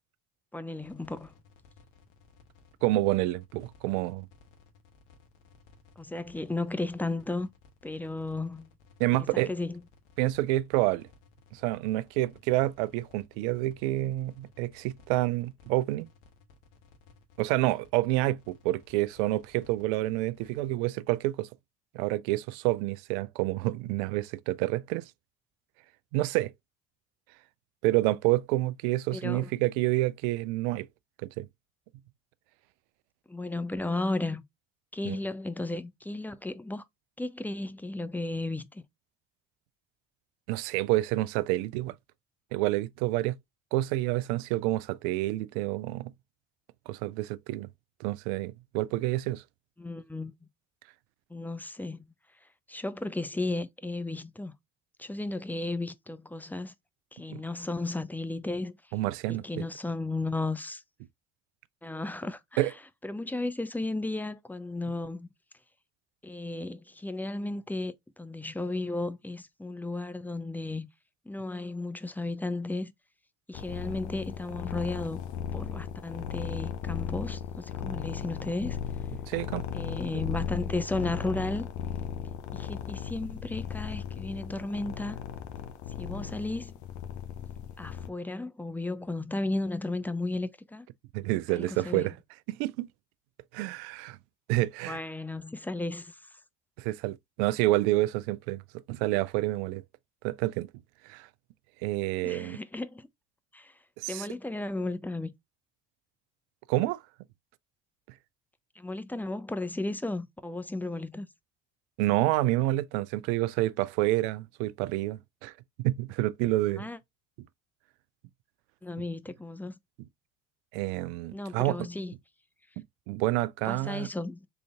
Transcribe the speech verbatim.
Ponele un poco. ¿Cómo ponerle un poco? Como... O sea que no crees tanto, pero Es más, pensás que eh, sí. pienso que es probable. O sea, no es que queda a pie juntillas de que existan ovnis. O sea, no, ovni hay, pu, porque son objetos voladores no identificados que puede ser cualquier cosa. Ahora que esos ovnis sean como naves extraterrestres, no sé, pero tampoco es como que eso Pero significa que yo diga que no hay, ¿cachai? bueno, pero ahora, ¿qué es Mm. lo, entonces, qué es lo que vos, qué crees que es lo que viste? No sé, puede ser un satélite igual. Igual he visto varias cosas y a veces han sido como satélite o cosas de ese estilo. Entonces, igual puede que haya sido eso. Mm, no sé. Yo porque sí he, he visto. Yo siento que he visto cosas que no son satélites Un y marciano, que no ¿viste? son unos... no. Eh, Pero muchas veces hoy en día cuando eh, generalmente donde yo vivo es un lugar donde no hay muchos habitantes y generalmente estamos rodeados por bastante campos, no sé cómo le dicen ustedes, sí, campo. eh, bastante zona rural y, gen- y siempre cada vez que viene tormenta, si vos salís afuera, obvio, cuando está viniendo una tormenta muy eléctrica, Sales algo se ve. afuera. Bueno, si salís, Se sal- No, sí, igual digo eso siempre. S- Sale afuera y me molesta. Te, te entiendo. Eh, te s- molestan y ahora me molestan a mí. ¿Cómo? ¿Te molestan a vos por decir eso o vos siempre molestas? No, a mí me molestan. Siempre digo salir para afuera, subir para arriba. Pero estilo de. Ah, no, a mí, viste cómo sos. Em, No, ah, pero bu- sí, bueno, pasa acá. eso.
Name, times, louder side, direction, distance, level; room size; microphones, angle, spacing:
voice 1, 0.5-1.3 6.0-7.5 7.8-8.7 9.2-9.8 29.1-29.5 33.3-34.4 34.9-36.8 37.2-38.8 49.8-50.3 51.3-52.0 52.7-54.5 55.0-56.7 57.1-58.7 59.4-60.8 61.8-62.7 63.0-65.3 66.2-70.9 71.3-72.9 73.5-75.2 75.5-78.8 79.7-81.7 82.5-85.2 86.0-86.7 87.8-90.9 91.5-92.1 94.9-96.2 102.2-103.1 103.5-103.7 104.1-105.3 108.8-111.3 116.8-117.0 118.8-119.7 121.3-122.1 123.7-124.5, left 2 dB, 5° left, 0.4 m, -34 dB
sound 1, 0.8-20.8, left 5 dB, 70° left, 1.1 m, -59 dB
voice 2, 2.8-4.3 9.0-9.5 10.2-11.1 11.5-16.1 17.4-21.5 21.9-25.0 26.1-26.5 27.8-30.9 31.2-31.5 35.0-35.2 40.5-41.9 42.5-43.4 43.7-46.1 46.9-47.7 48.0-49.4 57.3-57.4 58.9-59.6 62.6-62.7 79.3-79.6 80.1-80.2 91.1-92.1 92.5-92.9 93.5-94.2 94.5-95.0 96.8-98.6 98.9-99.8 100.2-100.7 101.0-101.3 101.8-102.6 104.0-104.3 106.7-107.0 112.0-115.5 115.8-116.9 120.7-121.8 123.1-124.1, right 17 dB, 65° right, 0.5 m, -28 dB
sound 2, 73.5-88.1, left 9 dB, 50° left, 0.8 m, -36 dB
3.7 x 3.4 x 2.2 m
figure-of-eight pair, 50°, 38 cm